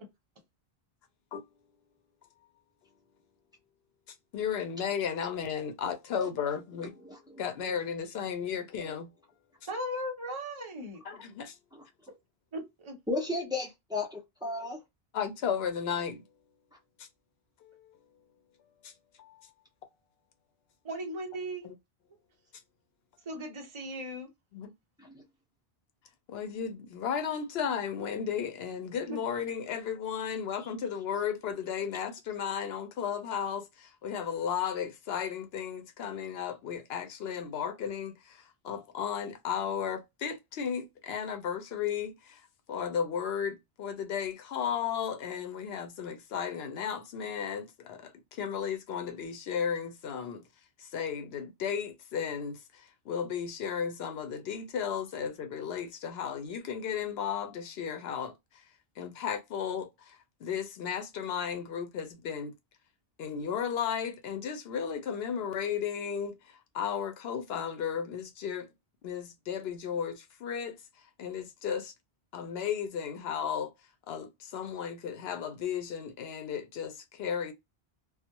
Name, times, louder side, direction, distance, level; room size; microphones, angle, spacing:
voice 1, 4.3-7.0 7.4-9.1 11.1-11.5 15.1-16.2 17.0-17.1 17.6-17.8 18.8-18.9 19.2-19.5 21.6-21.7 24.5-24.7 26.3-42.4 42.7-50.4 50.8-58.3 59.0-60.2 60.4-62.5 63.2-68.7 69.0-70.8 71.2-71.9 72.3-73.7 74.1-77.5, left 7 dB, 80° left, 0.8 m, -34 dB
voice 2, 7.0-7.4 11.7-11.8 13.1-14.8 25.0-25.2, left 2 dB, 5° right, 0.4 m, -34 dB
voice 3, 9.7-11.0 12.5-13.0 20.8-21.7 23.2-24.3 29.1-29.2, equal, 35° right, 0.7 m, -37 dB
2.3 x 2.0 x 2.8 m
omnidirectional pair, 1.0 m